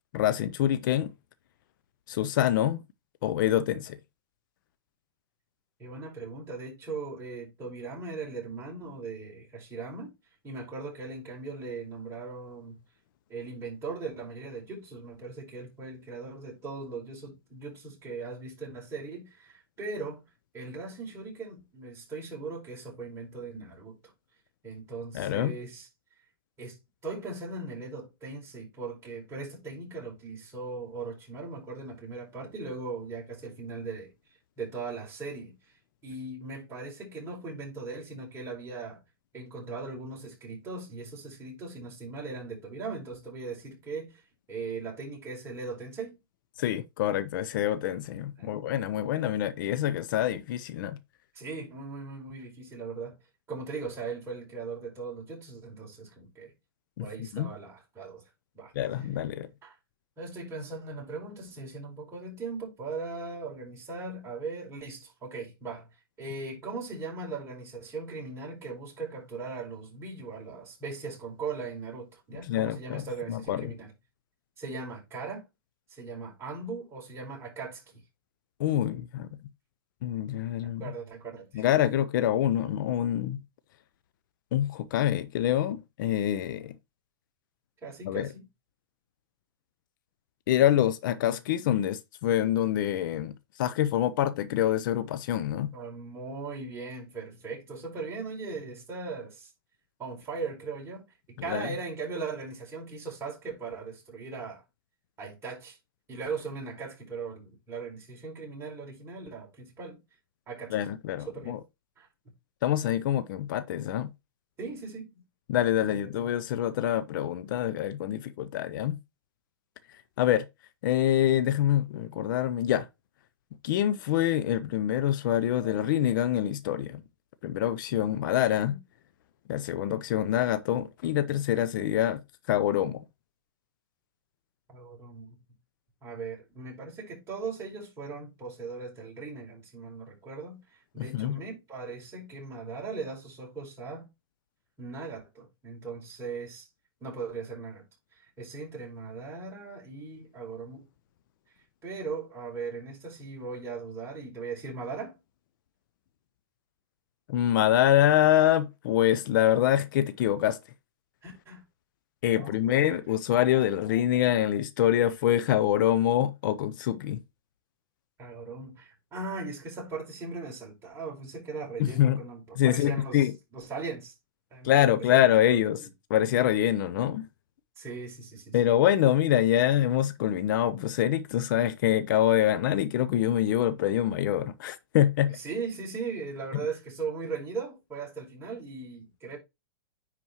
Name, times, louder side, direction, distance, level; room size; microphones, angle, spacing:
voice 1, 0.1-1.1 2.1-2.8 3.2-4.0 25.1-25.5 46.6-51.0 57.0-57.1 57.3-57.5 58.8-59.5 72.5-73.7 78.6-79.3 80.0-80.9 81.5-83.4 84.5-86.7 88.0-88.3 90.5-95.7 101.5-101.7 110.7-111.6 112.6-114.1 115.5-119.0 120.2-120.5 120.8-122.9 123.6-127.0 127.4-128.7 129.5-132.2 132.5-133.0 141.0-141.4 157.3-160.6 162.2-167.2 171.8-172.2 172.6-173.3 174.6-175.8 176.1-177.3 178.5-185.4, left 11 dB, 55° left, 0.7 m, -25 dB
voice 2, 5.8-10.1 10.4-12.8 13.3-20.2 20.5-24.1 24.6-25.9 26.6-26.8 27.0-34.1 34.6-35.5 36.0-39.0 39.3-44.2 44.5-46.2 48.4-48.7 51.3-53.2 53.5-56.5 57.0-58.2 58.5-58.7 59.6-59.8 60.2-65.9 66.2-73.9 74.6-75.5 75.9-78.0 80.6-81.7 87.8-88.5 95.7-99.5 100.0-104.6 105.2-105.8 106.1-110.0 110.5-110.8 111.2-111.5 112.0-112.1 114.6-115.2 115.9-116.3 128.2-128.3 128.6-128.8 134.7-135.4 136.0-144.1 144.8-146.7 147.0-147.8 148.1-150.8 151.8-155.2 161.2-161.6 162.3-162.6 168.2-174.1 174.5-175.2 175.5-175.6 177.8-178.7 185.3-189.4, right 4 dB, 20° right, 4.7 m, -39 dB
9.8 x 4.4 x 3.0 m
hypercardioid pair, 130°, 12 cm